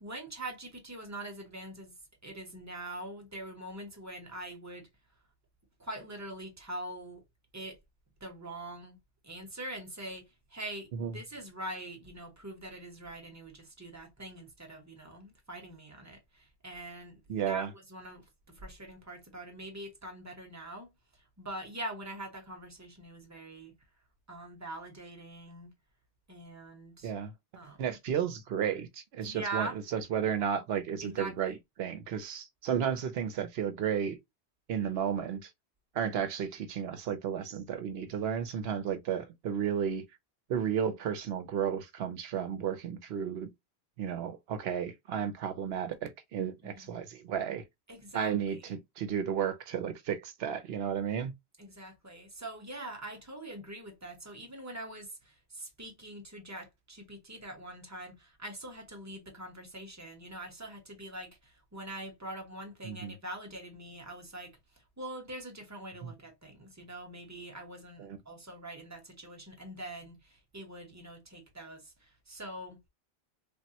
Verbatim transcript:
when ChatGPT was not as advanced as it is now, there were moments when I would quite literally tell it the wrong answer and say, hey, mm-hmm. this is right, you know, prove that it is right, and it would just do that thing instead of, you know, fighting me on it. And yeah. that was one of the frustrating parts about it. Maybe it's gotten better now, but yeah, when I had that conversation, it was very um, validating. And yeah, um, and it feels great. It's just yeah. one, it's just whether or not like is exactly. it the right thing? Because sometimes the things that feel great in the moment aren't actually teaching us like the lessons that we need to learn. Sometimes like the the really the real personal growth comes from working through, you know, okay, I'm problematic in X Y Z way. Exactly. I need to to do the work to like fix that. You know what I mean? Exactly. So yeah, I totally agree with that. So even when I was speaking to ChatGPT that one time, I still had to lead the conversation. You know, I still had to be like, when I brought up one thing mm-hmm. and it validated me, I was like, well, there's a different way to look at things. You know, maybe I wasn't yeah. also right in that situation. And then it would, you know, take those. So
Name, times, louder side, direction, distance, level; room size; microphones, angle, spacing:
voice 1, 0.0-1.9 2.2-4.9 5.8-7.2 7.5-7.8 8.2-9.0 9.2-23.8 24.3-25.7 26.3-27.1 27.6-28.0 29.2-30.0 31.0-31.6 35.9-36.2 46.7-47.0 47.9-48.7 51.6-72.8, right 1 dB, 15° right, 0.8 m, -44 dB
voice 2, 17.3-17.7 27.0-27.3 27.8-34.2 34.7-35.5 35.9-40.0 40.5-43.5 44.0-47.6 48.1-51.3 62.8-63.1 66.0-66.1 68.0-68.2, right 8 dB, 70° right, 0.8 m, -33 dB
3.4 x 2.1 x 2.7 m
omnidirectional pair, 1.1 m